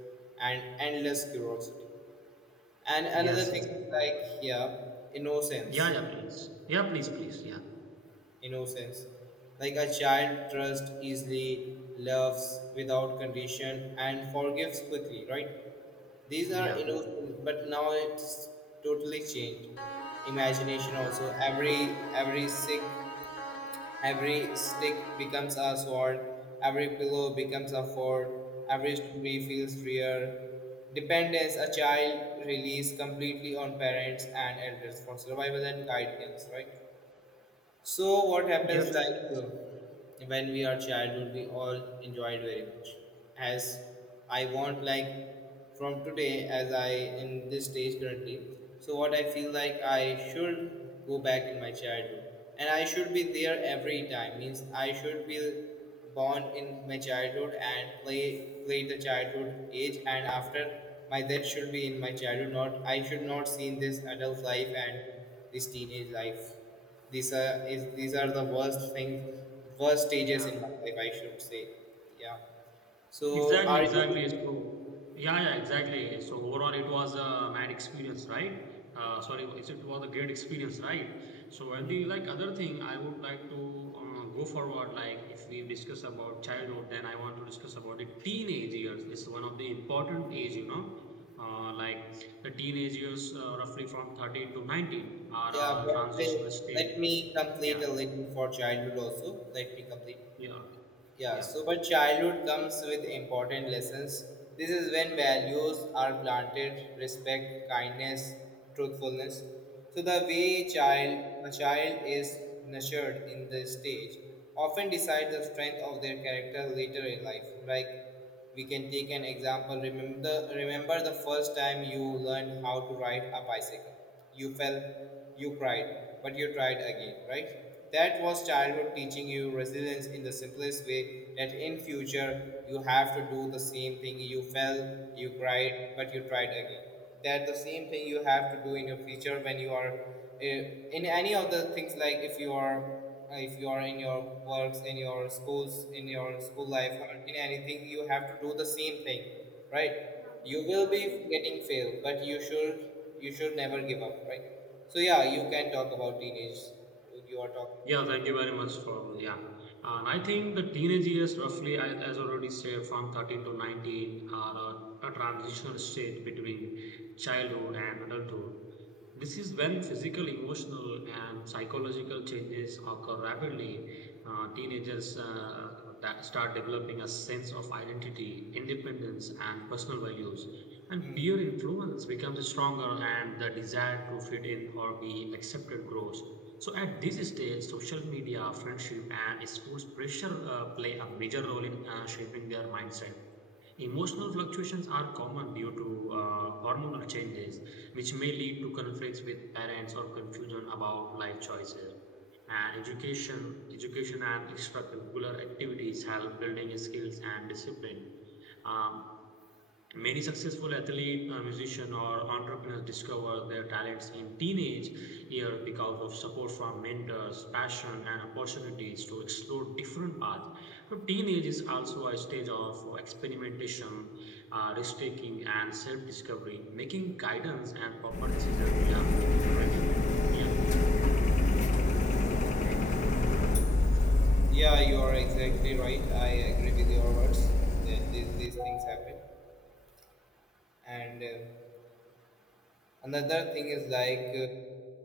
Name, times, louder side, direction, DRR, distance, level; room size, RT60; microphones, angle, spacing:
voice 1, 0.4-1.7 2.8-3.6 3.9-4.7 5.1-5.7 8.4-9.0 9.6-11.6 11.9-15.5 16.3-18.4 18.8-19.6 20.2-22.8 24.0-26.2 26.6-28.3 28.7-30.4 30.9-36.7 37.9-39.5 40.2-42.9 43.4-43.8 44.3-45.1 45.8-48.4 48.9-50.7 51.1-52.2 52.6-55.6 56.2-58.4 58.6-60.7 61.1-65.0 65.5-66.3 67.1-69.2 69.8-71.7 72.2-72.4 73.2-74.0 81.7-82.0 95.5-96.4 96.7-100.1 101.2-104.2 104.6-108.3 108.8-109.4 110.0-112.3 112.6-114.1 114.6-117.9 118.5-123.7 124.3-124.8 125.4-125.9 126.2-127.5 127.9-131.1 131.4-132.4 132.7-134.9 135.2-136.8 137.2-139.9 140.4-142.9 143.3-149.2 149.7-150.0 150.4-152.8 153.2-154.4 154.9-156.7 157.1-157.7 181.0-181.2 232.6-232.8 234.5-237.5 237.8-239.2 240.9-241.4 243.0-244.5, equal, ahead, 3 dB, 0.8 m, -33 dB
voice 2, 3.1-3.6 5.7-7.6 16.5-16.8 20.9-21.1 38.6-38.8 70.2-70.5 73.3-74.7 75.2-78.6 78.9-90.9 91.4-96.9 97.7-97.8 100.4-100.7 101.3-101.5 150.3-151.2 157.8-168.5 169.1-180.6 180.9-186.2 186.6-193.2 193.6-201.9 202.5-208.0 208.4-209.0 209.9-230.0 230.3-230.6, right 3 dB, 80° right, 10 dB, 0.9 m, -36 dB
sound 1, 19.8-25.8, equal, 65° left, 2.5 m, -40 dB
Printer, 228.1-238.5, left 2 dB, 40° left, 0.5 m, -26 dB
15.0 x 7.2 x 7.3 m, 2.3 s
head